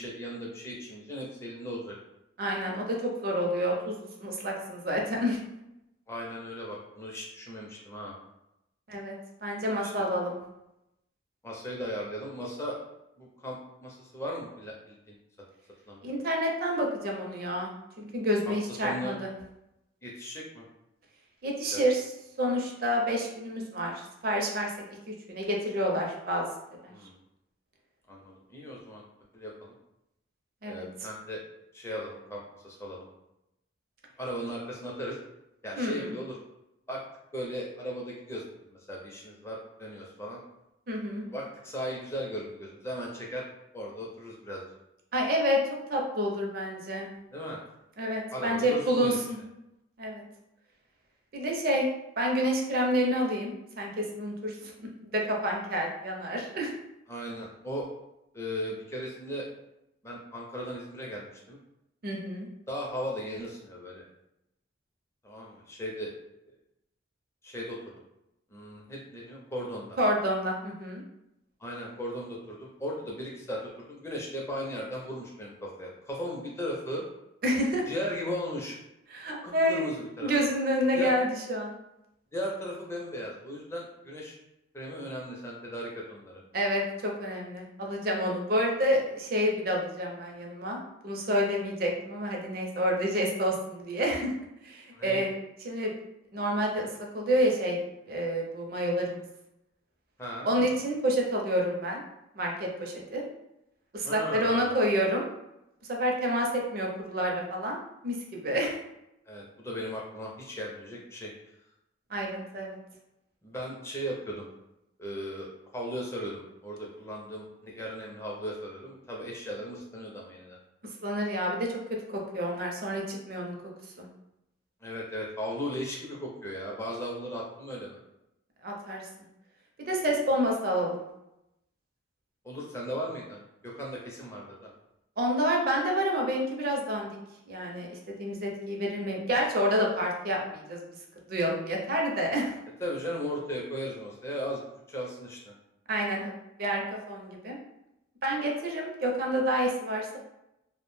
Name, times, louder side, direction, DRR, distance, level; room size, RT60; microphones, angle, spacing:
voice 1, 0.0-2.0 6.1-8.1 9.8-9.9 11.4-12.8 13.2-15.2 15.9-16.0 18.5-18.6 18.8-19.2 20.0-20.6 21.7-21.8 26.9-27.2 28.1-29.0 29.3-29.7 30.6-31.4 31.7-33.1 34.2-35.2 35.6-36.3 36.9-37.0 37.3-40.4 41.3-43.4 43.7-44.6 47.3-47.6 48.3-49.2 57.1-57.9 58.3-59.4 60.0-61.6 62.7-64.0 65.2-66.1 66.5-66.6 67.4-68.0 68.5-70.0 71.6-77.0 77.9-78.8 79.4-80.3 80.9-81.1 82.3-84.3 84.7-86.4 94.9-95.2 100.2-100.5 104.0-104.7 109.3-111.3 113.4-114.5 115.0-115.5 115.7-120.6 124.8-128.0 132.4-134.7 142.8-145.5, equal, 15° left, -3 dB, 0.4 m, -37 dB
voice 2, 2.4-5.4 8.9-9.1 9.4-10.4 16.0-17.7 18.0-19.3 21.4-22.1 22.4-24.7 25.1-26.5 26.8-26.9 30.6-30.8 35.8-36.1 40.9-41.3 45.1-45.6 45.9-47.1 48.0-49.4 50.0-50.2 51.3-51.9 52.2-56.7 62.0-62.5 70.0-71.0 77.4-77.8 79.1-81.8 86.5-94.3 94.6-95.4 95.6-95.9 96.3-97.8 98.1-99.2 100.5-102.0 102.3-103.2 103.9-105.3 105.9-107.8 108.0-108.8 112.1-112.8 121.0-121.7 122.1-123.6 124.0-124.1 128.6-129.1 129.8-131.0 135.2-137.1 137.5-140.8 141.3-142.5 145.9-146.3 146.6-147.6 148.2-150.2, equal, 50° right, 0 dB, 0.5 m, -29 dB
2.4 x 2.1 x 3.0 m, 0.86 s
head